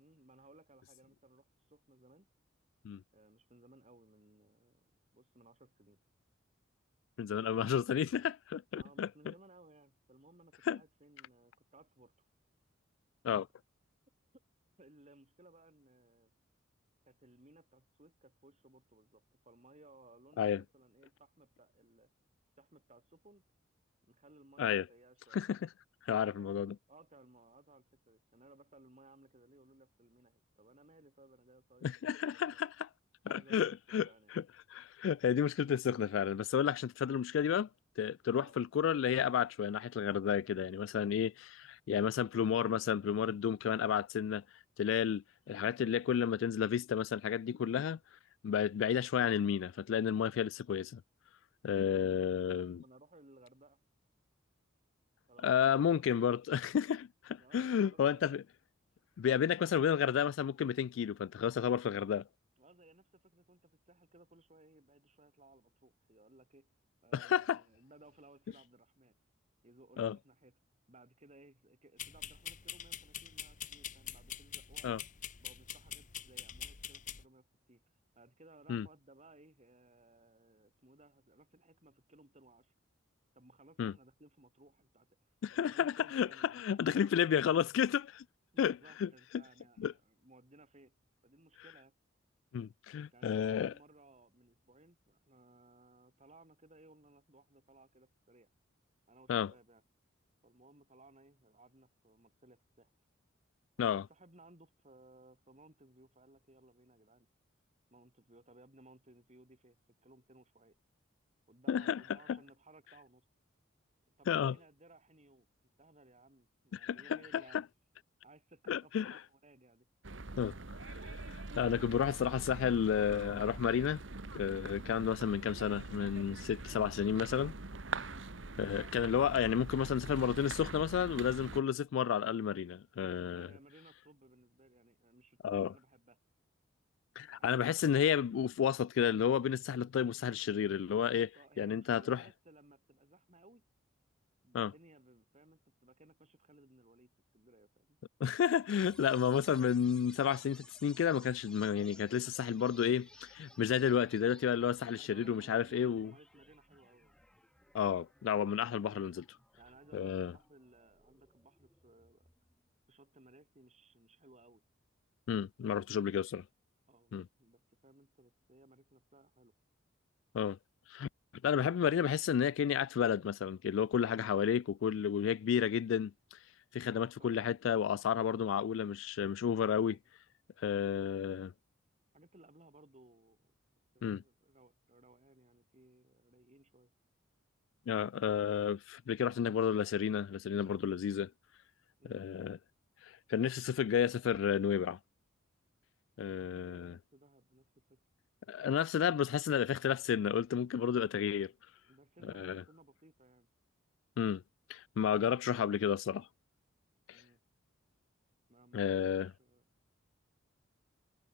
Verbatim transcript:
مم، ما انا هقول لك على حاجه. بس. انا مثلا رحت السخنه زمان، مم. آه، مش من زمان قوي، من آه، بص من عشر سنين. من زمان قبل عشر سنين. اه مش من زمان قوي يعني. فالمهم انا كنت قاعد فين، آه، كنت قاعد في بورتو. اه. المشكله بقى ان آه، كانت المينا بتاعت السويس كانت في وش بورتو بالظبط، فالميه لونها ايوه مثلا ايه، الفحم بتاع ال- الشحم بتاع السفن مخلي الميه ايوه. سيئه شويه. عارف الموضوع ده. فقاطع الم... قاطع الفكره دي. يعني انا بسال الميه عامله كده ليه، يقولوا لي اصل المينا اهي. طب انا مالي؟ طيب انا جاي صيف وبتاع حاجه، حاجه مش مشكله يعني. هي دي مشكلة السخنة فعلا، بس أقول لك عشان تتفادى المشكلة دي بقى ت- تروح في القرى اللي هي أبعد شوية ناحية الغردقة كده، يعني مثلا إيه، يعني مثلا بلومار، مثلا بلومار الدوم كمان أبعد سنة، تلال، الحاجات اللي هي كل لما تنزل فيستا مثلا، الحاجات دي كلها بقت بعيدة شوية عن المينا، فتلاقي إن المايه فيها لسه كويسة. طب أه. ما انا اروح الغردقه طالما أه الميه ممكن كويسه. برضه. اه ما انا هو اروح. أنت في... بيقابلك مثلا وبين الغردقة مثلا ممكن مئتين كيلو، فأنت خلاص تعتبر في الغردقة. اه زي نفس فكره وانت في الساحل كده، كل شويه ايه، بعد شويه يطلعوا على مطروح يقول لك ايه، آه بدأوا في الاول سيد عبد الرحمن، يزقوا اه. الناس ناحيتها. بعد كده ايه، ك- سيد عبد الرحمن افتكروا مية وتلاتين مية وعشرين فاهم، بعد كده زقوها ايه، اه. بقوا بيفتحوا غير زي امواج كده افتكروا مية وستين. بعد كده راح امم. ودى بقى ايه، آه اسمه ده راس الحكمه في الكيلو ميتين وعشرة. طب ما خلاص، ما امم. احنا داخلين في مطروح انت هت- هتودينا فين تاني يعني؟ داخلين في ليبيا خلاص كده. بالظبط، انت يعني مودينا فين؟ فدي المشكله يعني. مم. يعني انا مثلا آه، مره من اسبوعين احنا طلعنا كده ايه، قلنا ناخد واحده طلعه كده في السريع، انا اه. والشباب يعني. فالمهم طلعنا ايه، قعدنا في مرسيليا في الساحل. فواحد اه. صاحبنا عنده في في ماونتن فيو، فقال لك إيه، يلا بينا يا جدعان ماونتن فيو. طب يا ابني ماونتن فيو دي فين؟ في الكيلو ميتين وشويه، قدامها قدام عشان نتحرك ساعه ونص. طب ما اه. تلاقينا قد ايه رايحين يوم، انت هبل يا عم، يعني يوم ايه اللي عايز عايز سكه خبط روح وراجع دي. آه. انا كنت بروح الصراحه الساحل، آه، اروح مارينا. آه، الكلام ده مثلا من كام سنه، من ست سبع سنين مثلا. آه، كان اللي هو يعني ممكن مثلا نسافر مرتين السخنه مثلا، ولازم كل صيف مره على الاقل مارينا. هي اه. مارينا الطب بالنسبه لي يعني، مش الطب بس آه. انا بحبها. انا بحس ان هي في وسط كده، اللي هو بين الساحل الطيب والساحل الشرير، اللي هو ايه بالظبط اه، هي يعني انت مشكلتها هتروح. بس لما بتبقى زحمه قوي اه. الدنيا ب- فاهم انت، بتبقى كانك ماشي في خالد بن الوليد في اسكندريه فاهم. لا، ما مثلا من سبع سنين ست سنين كده ما كانش ما- يعني كانت لسه الساحل برضو ايه، مش زي دلوقتي. دلوقتي بقى اللي هو الساحل لا الشرير ومش دلوقتي عارف ايه دلوقتي و... بحيره مارينا حلوه قوي يعني. اه. لا، هو من احلى البحر اللي نزلته. يعني عايز اقول لك اه. البحر ال- عندك البحر في في شط مراسي مش مش حلو قوي. امم ما رحتش قبل كده الصراحه. اه امم. بس فاهم انت، بس هي مراسي نفسها حلو. اه. لا، انا بحب مارينا، بحس ان هي كاني قاعد في بلد مثلا، اللي هو كل حاجه حواليك، وكل وهي كبيره جدا، في خدمات في كل حته، واسعارها برضو معقوله، مش مش اوفر قوي. اه. الحاجات اللي قبلها برضو امم. رو- روقان يعني، في رايقين شويه. اه. آه، قبل كده رحت هناك برضو لاسيرينا، لاسيرينا برضو لذيذه. مم. آه. كان نفسي الصيف الجاي اسافر نويبع. آه. ونفس دهب نفس الفكره. انا نفس ده، بس حاسس ان هيبقى في اختلاف سنه، قلت ممكن برضو يبقى تغيير. ده سنه آه. سنه بسيطه يعني. امم. ما جربتش اروح قبل كده الصراحه. مم. ما ما آه. جربتش.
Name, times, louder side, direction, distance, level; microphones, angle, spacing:
voice 1, 0.0-2.3 3.1-6.0 8.7-12.3 14.3-14.4 14.8-16.3 17.1-22.1 22.6-23.4 24.1-25.4 26.4-31.9 32.2-32.6 33.2-33.8 34.0-34.4 38.4-38.5 52.8-53.8 55.3-56.2 57.4-58.4 62.6-66.7 67.0-69.2 69.6-70.5 70.9-74.9 75.4-77.8 78.2-82.7 83.3-85.2 85.6-87.4 88.5-91.0 91.2-91.9 93.1-98.5 99.1-99.8 100.4-102.9 103.8-107.3 107.9-110.8 111.5-113.2 114.2-115.5 115.8-117.6 118.2-119.9 121.7-121.9 128.0-128.3 133.3-136.2 137.2-137.7 140.9-143.7 144.4-148.0 152.6-152.7 153.5-153.7 155.0-157.2 158.6-158.7 159.5-162.3 162.9-164.6 165.6-166.1 166.9-169.5 176.8-177.4 179.6-180.0 182.1-183.5 183.9-186.9 192.0-192.2 196.2-198.0 201.8-203.5 207.1-207.4 208.5-209.6, right 2 dB, 35° right, 5.3 m, -62 dB
voice 2, 7.2-9.1 10.7-10.8 13.2-13.5 20.4-20.6 24.6-24.9 25.3-25.7 26.1-26.8 31.8-32.9 33.3-34.4 34.7-37.7 38.0-44.4 44.8-48.0 48.4-51.0 51.6-52.8 55.4-58.4 59.2-62.2 67.1-67.6 70.0-70.2 74.8-75.0 78.7-78.9 83.8-83.9 85.4-88.2 88.6-89.1 89.8-89.9 92.5-93.7 99.3-99.5 103.8-104.0 111.7-112.0 112.3-112.4 114.3-114.5 116.7-117.4 118.7-119.2 120.4-120.5 121.0-124.0 124.3-127.5 128.6-133.5 135.4-135.7 137.2-141.3 141.6-142.2 144.5-144.7 148.2-156.1 157.7-159.3 159.9-160.3 165.3-166.4 167.1-167.3 170.3-170.6 170.9-171.1 171.4-176.4 176.7-179.9 180.6-181.5 184.0-184.2 187.9-191.3 192.1-192.6 193.0-195.0 196.2-197.0 198.5-201.5 202.2-202.6 204.2-204.4 204.7-206.3 207.1-207.2 208.7-209.3, left 8 dB, 75° left, 0.3 m, -31 dB
sound 1, 72.0-77.2, left 10 dB, 40° left, 0.8 m, -45 dB
sound 2, 120.0-131.6, right 3 dB, 75° right, 1.7 m, -44 dB
sound 3, 148.7-162.7, left 1 dB, 5° left, 1.6 m, -61 dB
head